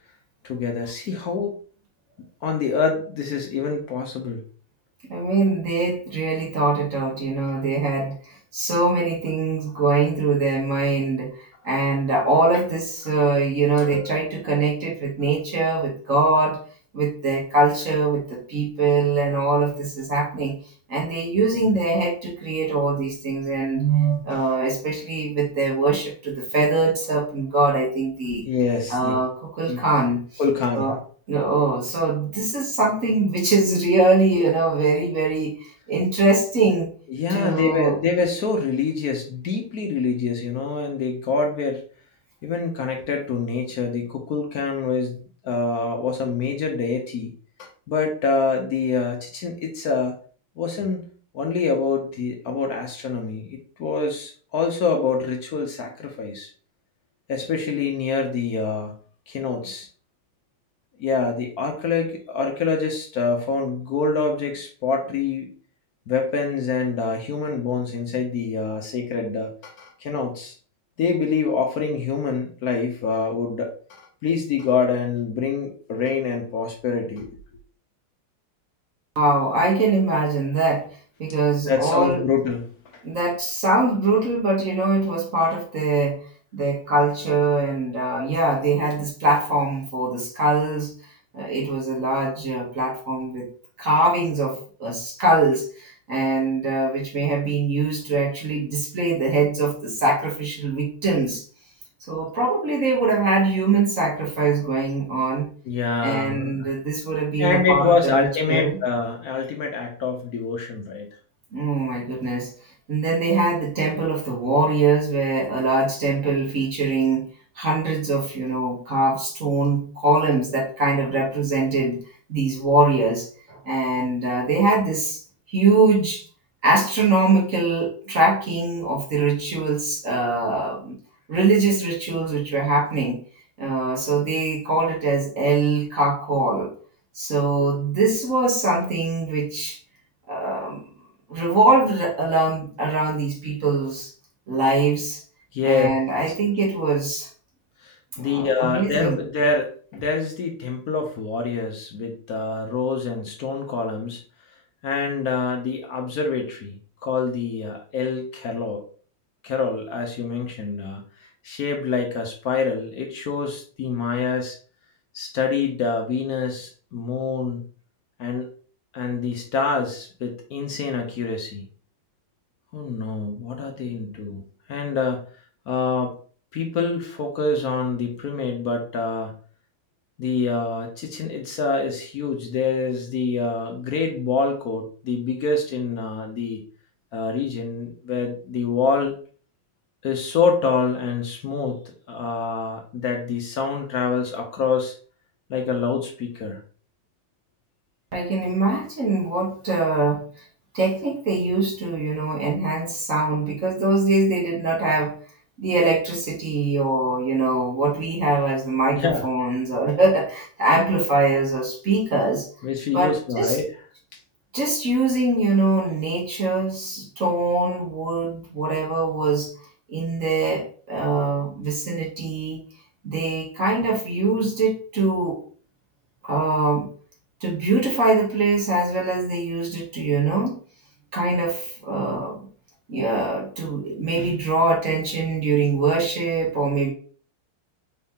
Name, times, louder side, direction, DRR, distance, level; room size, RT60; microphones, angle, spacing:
voice 1, 0.4-1.5 2.4-4.4 13.1-13.2 13.8-14.1 24.3-24.5 28.5-29.2 29.7-29.8 30.4-30.9 37.1-41.8 42.4-45.2 45.4-47.3 47.6-50.1 50.6-51.1 51.3-56.5 57.3-58.9 59.3-59.9 61.0-65.5 66.1-70.5 71.0-73.7 74.2-77.3 81.7-82.6 82.9-83.0 105.7-106.7 107.4-111.1 145.5-146.0 147.8-154.2 154.8-156.7 157.0-158.8 159.4-164.6 165.1-167.6 168.2-168.5 168.9-171.6 172.7-174.4 174.7-175.2 175.7-176.1 176.5-179.3 180.2-186.6 187.1-189.1 190.0-191.8 192.1-194.9 195.5-196.6 208.9-209.2 212.6-213.6, left 5 dB, 70° left, 2 dB, 0.8 m, -25 dB
voice 2, 5.1-8.2 8.5-11.3 11.6-16.6 16.9-20.6 20.9-28.4 28.9-30.2 30.7-31.0 31.3-36.9 37.3-38.0 79.2-80.9 81.2-82.2 83.0-86.2 86.5-90.9 91.3-93.5 93.8-101.4 102.0-105.5 106.0-108.8 111.5-112.5 112.9-117.3 117.6-122.0 122.3-125.2 125.5-126.2 126.6-131.0 131.3-133.2 133.6-136.7 137.1-139.8 140.3-140.8 141.3-144.1 144.5-145.2 145.6-147.3 148.2-149.2 198.1-200.2 200.7-205.1 205.6-212.5 212.9-213.5 214.5-219.5 219.9-222.6 223.0-225.4 226.2-226.9 227.4-230.6 231.1-232.4 232.9-236.9, right 3 dB, 50° right, -1 dB, 1.1 m, -22 dB
4.5 x 2.8 x 3.5 m, 0.42 s
omnidirectional pair, 2.4 m